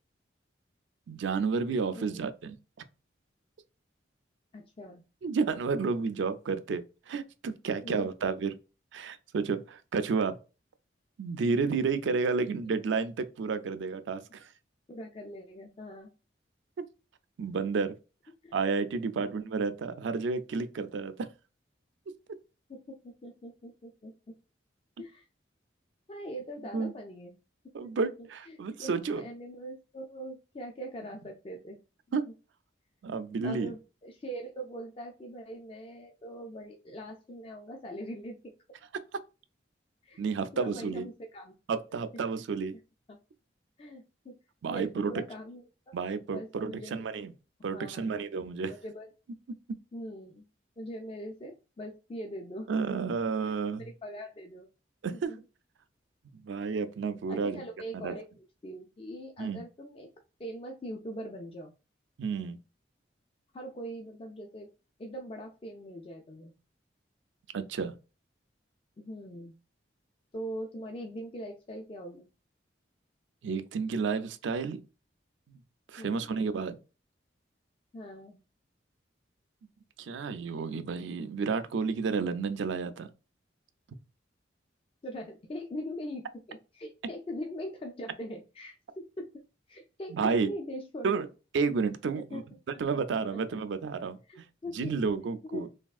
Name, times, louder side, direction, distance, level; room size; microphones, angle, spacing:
voice 1, 1.1-2.6 5.2-8.6 8.9-10.4 11.2-14.5 17.4-18.0 18.5-21.3 26.7-26.9 27.7-29.2 32.1-32.2 33.0-33.7 40.2-41.1 41.7-42.8 44.6-45.2 45.9-47.3 47.6-48.7 52.7-53.9 55.0-55.3 56.3-57.6 57.9-58.2 59.4-59.6 62.2-62.6 67.5-68.0 73.4-74.8 75.5-75.6 75.9-76.8 80.0-83.1 90.1-90.5 91.0-91.3 91.5-92.4 92.8-94.2 94.7-95.7, right 5 dB, 75° right, 0.4 m, -31 dB
voice 2, 4.5-5.0 7.8-8.4 14.9-16.1 18.4-18.5 22.7-24.4 25.0-25.3 26.1-27.4 27.8-28.1 28.5-31.8 33.4-38.5 40.0-40.2 40.5-41.5 43.1-43.2 43.8-44.4 44.7-45.9 46.3-47.0 47.7-48.2 48.7-49.1 49.9-50.4 50.8-52.7 53.0-53.1 53.4-53.5 53.8-54.7 55.1-55.4 57.3-58.2 58.6-60.1 60.4-61.7 63.5-64.7 65.0-66.5 69.0-69.6 70.3-72.3 76.0-76.3 77.9-78.4 85.0-89.3 89.7-91.2 92.1-92.6 93.3-93.4 94.3-94.9 95.4-95.7, equal, 30° left, 0.3 m, -42 dB
3.4 x 2.3 x 2.3 m
head